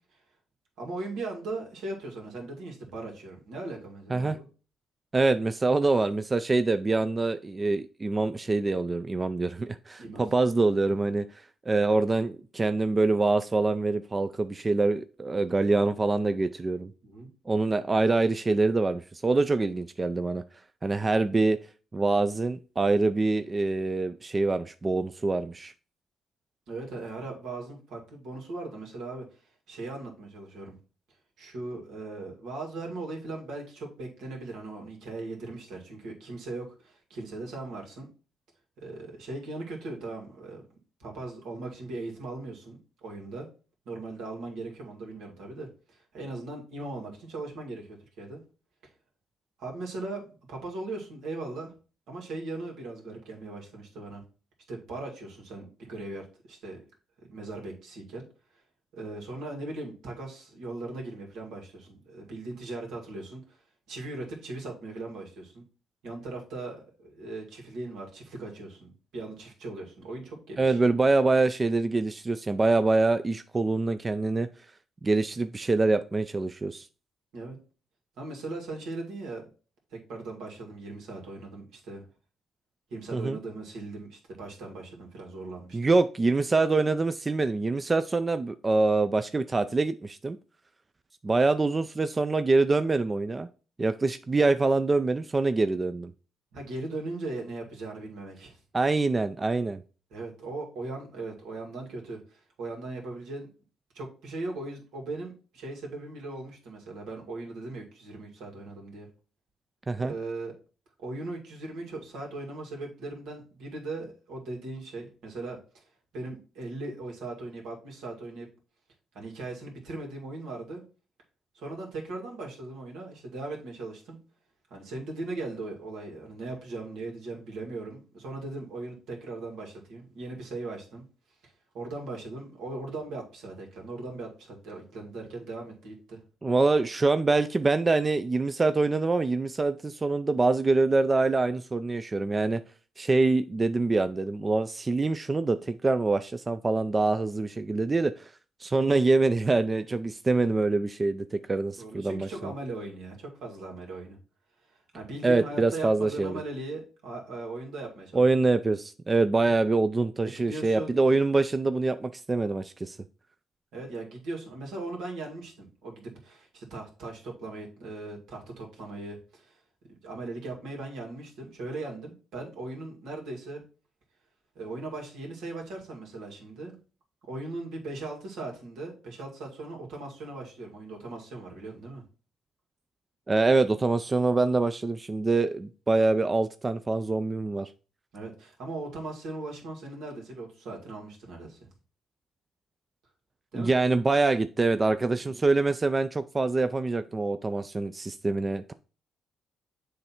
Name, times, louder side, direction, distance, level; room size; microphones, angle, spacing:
voice 1, 0.8-4.5 10.0-10.3 17.0-17.3 26.7-29.4 29.7-30.8 31.4-38.1 38.8-40.7 41.0-43.5 43.9-48.4 49.6-51.7 52.1-54.2 54.7-56.8 57.3-58.2 58.9-63.6 63.9-65.6 66.0-70.8 77.3-77.6 78.2-79.4 79.9-82.0 82.9-85.9 96.5-98.6 100.1-103.5 103.9-109.1 110.0-110.5 111.0-115.6 116.1-118.5 119.1-120.8 121.5-124.2 124.7-131.0 131.4-136.2 151.8-154.2 154.7-158.2 160.2-160.9 163.7-169.6 170.0-173.6 174.6-176.7 177.2-182.0 188.1-191.6 193.5-193.7 195.2-195.4, right 2 dB, 80° right, 2.3 m, -39 dB
voice 2, 5.1-16.9 17.5-20.4 20.8-21.6 21.9-25.7 70.6-74.5 75.0-76.9 83.1-83.4 85.7-90.4 91.2-93.5 93.8-96.1 98.7-99.8 109.9-110.1 136.4-142.6 143.0-148.3 148.6-152.5 155.2-156.4 158.1-163.0 183.3-187.7 193.5-198.7, right 3 dB, 25° right, 0.4 m, -25 dB
7.7 x 3.3 x 4.4 m
cardioid pair, 90°, 0 cm